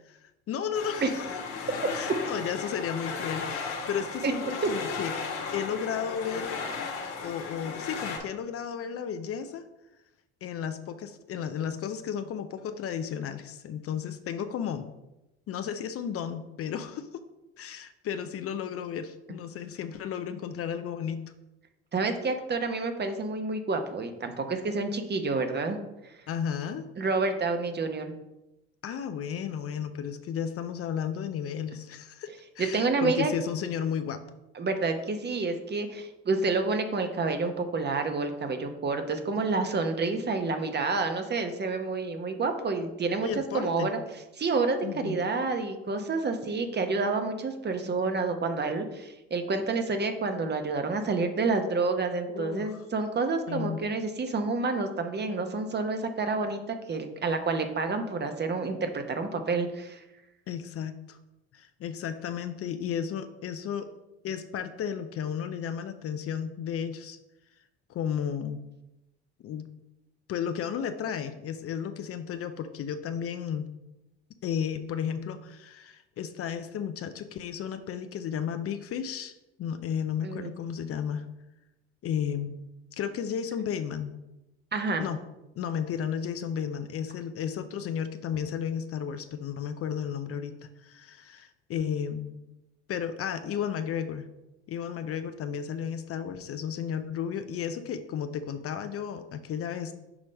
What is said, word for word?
No, no, no. No, ya eso sería muy cruel. Pero es que siento como que he logrado ver, o, o sí, como que he logrado ver la belleza en las pocas, en las, en las cosas que son como poco tradicionales. Entonces tengo como, no sé si es un don, pero, pero sí lo logro ver. No sé, siempre logro encontrar algo bonito. ¿Sabes qué actor a mí me parece muy, muy guapo? Y tampoco es que sea un chiquillo, ¿verdad? Ajá. Robert Downey junior Ah, bueno, bueno, pero es que ya estamos hablando de niveles. Yo tengo una Porque amiga, sí es un señor muy guapo. ¿verdad que sí? Es que usted lo pone con el cabello un poco largo, el cabello corto, es como la sonrisa y la mirada, no sé, él se ve muy, muy guapo y tiene Y el muchas como porte. obras, sí, obras de Ujú. caridad y cosas así que ha ayudado a muchas personas o cuando a él, él cuenta una historia de cuando lo ayudaron a salir de las drogas, entonces Uf, son cosas como que uno sí. dice, sí, son humanos también, no son solo esa cara bonita que, a la cual le pagan por hacer un, interpretar un papel. Exacto, exactamente. Y eso, eso es parte de lo que a uno le llama la atención de ellos, como, mm, pues lo que a uno le trae, es, es lo que siento yo, porque yo también, eh, por ejemplo, está este muchacho que hizo una peli que se llama Big Fish, no, eh, no me acuerdo cómo se llama, eh, creo que es Jason Bateman. Ajá. No, no, mentira, no es Jason Bateman, es, el, es otro señor que también salió en Star Wars, pero no me acuerdo del nombre ahorita. Eh, pero, ah, Ewan McGregor. Ewan McGregor también salió en Star Wars, es un señor rubio. Y eso que, como te contaba yo aquella vez,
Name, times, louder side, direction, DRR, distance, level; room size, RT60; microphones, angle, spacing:
voice 1, 0.0-1.2 1.9-5.1 5.5-6.5 7.2-9.6 10.4-14.9 15.5-17.2 17.6-21.2 26.3-26.9 28.8-32.3 32.6-34.2 39.4-39.7 43.2-43.9 44.8-45.2 52.3-52.8 53.5-53.8 60.5-61.2 61.5-63.9 64.2-67.2 67.9-68.6 69.4-69.7 70.3-73.7 74.4-79.3 79.6-81.3 82.0-82.5 83.0-84.1 85.0-85.2 85.6-90.5 90.8-92.3 92.9-94.3 94.7-99.9, left 8 dB, 45° left, 9 dB, 0.5 m, -33 dB
sound 1, 0.7-8.2, left 5 dB, 70° left, 1.3 m, -35 dB
voice 2, 21.9-25.8 27.0-28.1 32.6-33.3 34.5-43.3 43.5-44.0 44.4-60.0 80.2-80.5 84.7-85.1, right 3 dB, 30° right, 6 dB, 0.9 m, -29 dB
6.0 x 3.1 x 5.2 m, 0.95 s
hypercardioid pair, 65°, 32 cm